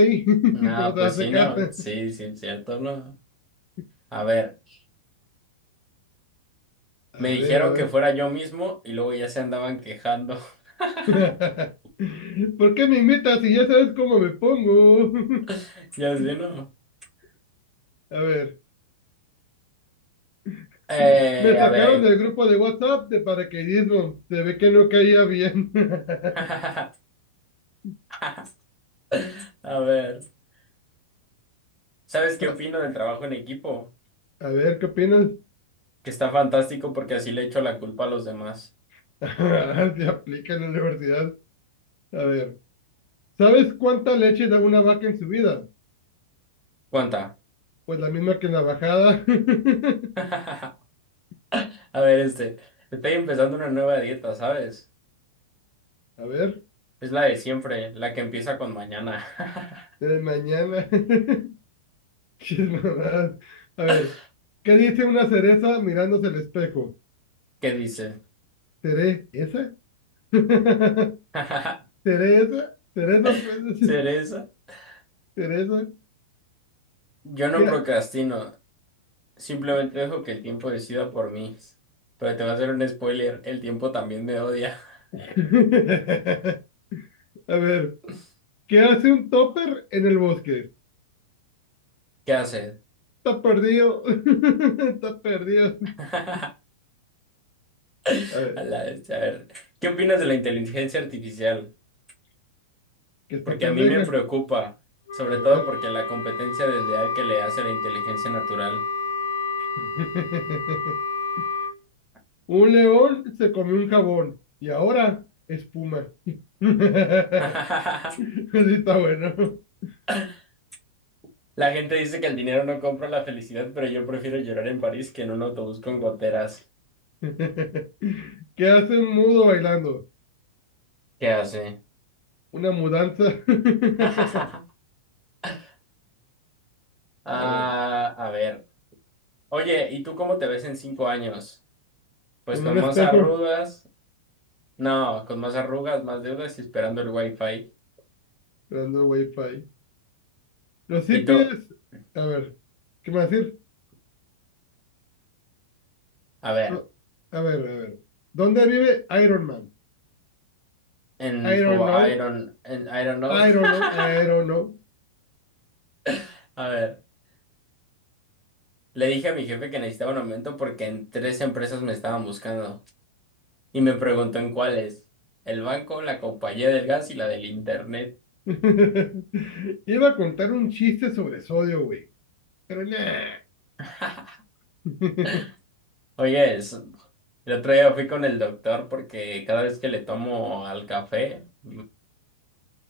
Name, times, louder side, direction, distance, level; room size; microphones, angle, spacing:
voice 1, 0.0-1.7 7.1-7.9 11.1-11.7 12.0-15.5 16.2-16.3 18.1-18.5 20.5-20.6 21.0-21.1 21.4-26.4 27.8-27.9 34.4-35.4 39.2-41.3 42.1-42.5 43.4-45.7 47.9-50.1 56.2-56.6 60.0-61.5 62.4-64.1 64.6-66.9 68.8-69.7 70.3-71.2 72.1-74.0 75.4-75.9 77.6-77.8 85.1-86.6 86.9-87.0 87.5-87.9 88.7-90.7 93.2-96.0 98.3-98.6 103.3-104.1 105.3-105.6 109.8-111.0 112.5-114.3 114.6-115.2 115.5-117.5 118.2-119.6 119.8-119.9 127.2-130.0 132.5-134.4 137.4-137.6 142.5-143.3 148.7-149.6 150.9-151.6 152.1-152.5 153.1-153.6 156.7-156.8 157.3-158.0 158.3-159.7 161.4-162.1 163.3-164.8 178.5-182.0 182.7-183.4 184.8-185.4, left 4 dB, 40° left, 0.8 m, -20 dB
voice 2, 0.5-3.2 4.1-4.5 7.2-10.5 10.8-11.3 15.5-16.7 20.9-22.0 26.3-26.9 28.1-28.5 29.1-30.2 32.1-33.9 36.0-38.7 46.9-47.3 50.2-50.7 51.5-52.6 52.9-54.8 57.0-59.9 63.9-64.2 67.6-68.2 71.3-71.8 73.2-73.5 73.9-75.0 77.2-78.5 79.4-81.5 82.2-85.0 88.0-88.2 92.3-92.8 96.0-96.5 98.0-101.7 103.5-104.7 105.1-108.8 117.4-118.2 120.1-120.4 121.6-126.6 131.2-131.8 134.0-134.6 135.4-135.7 137.2-138.6 139.5-141.5 142.5-143.8 144.8-147.7 151.1-151.5 151.9-152.0 156.4-156.8 161.2-164.2 166.0-167.0 168.9-172.8 173.7-175.0 175.5-178.1 183.8-184.4 185.2-185.5 186.2-187.0 187.5-191.8, equal, 5° right, 1.2 m, -26 dB
Wind instrument woodwind instrument, 105.1-111.8, left 4 dB, 70° left, 0.6 m, -28 dB
3.1 x 2.5 x 3.9 m
supercardioid pair, 160°, 0 cm